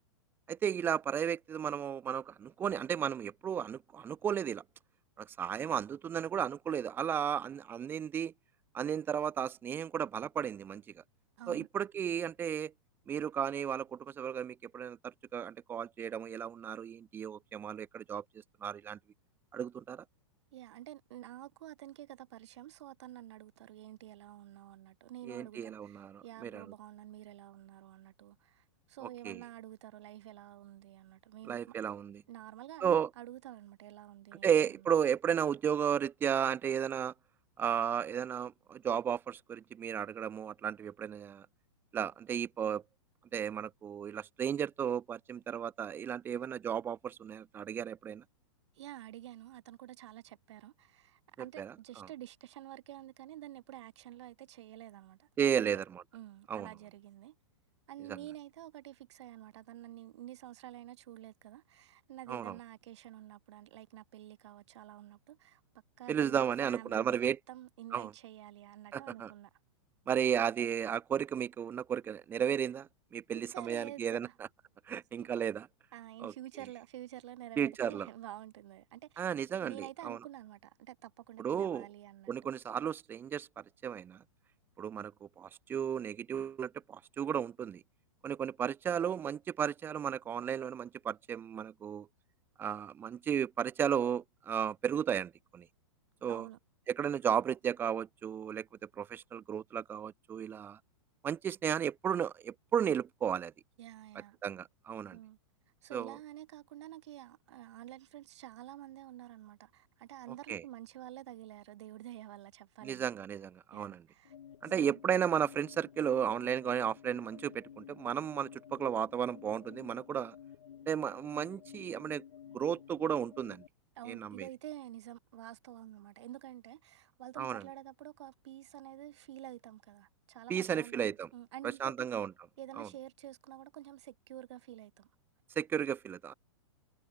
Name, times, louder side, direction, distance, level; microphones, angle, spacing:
voice 1, 0.5-4.6 5.2-8.3 8.7-10.8 11.5-12.7 13.1-18.2 18.6-19.0 19.5-20.0 25.3-26.7 29.2-29.4 31.5-32.2 32.8-33.1 34.4-37.1 37.6-41.5 41.9-42.8 43.3-48.2 51.6-52.1 55.4-56.0 56.5-56.7 58.1-58.2 62.3-62.6 66.1-67.4 67.9-68.1 68.9-69.3 70.1-74.3 74.9-75.7 76.2-76.3 77.6-78.1 79.2-80.2 81.4-81.9 82.3-83.5 83.8-84.2 84.8-87.8 88.2-92.1 92.6-95.7 96.2-96.5 96.9-98.7 99.0-100.8 101.2-103.5 104.4-105.2 105.9-106.2 110.5-110.6 112.8-114.0 114.6-120.4 120.9-122.2 122.5-123.6 124.1-124.5 127.4-127.6 130.5-131.3 131.8-132.3 132.8-132.9 135.6-136.3, right 8 dB, 15° right, 0.4 m, -34 dB
voice 2, 11.4-11.7 20.5-31.7 32.3-34.5 48.8-55.8 56.1-57.4 57.9-65.6 66.0-67.2 67.5-69.5 73.3-74.3 75.2-75.3 75.9-82.3 96.3-96.6 103.8-104.4 105.1-105.4 105.8-113.2 113.7-114.3 114.6-115.0 124.0-132.1 132.6-135.1, right 13 dB, 65° right, 2.0 m, -49 dB
sound 1, 114.2-123.7, left 9 dB, 85° left, 4.8 m, -53 dB
hypercardioid pair, 140°, 16 cm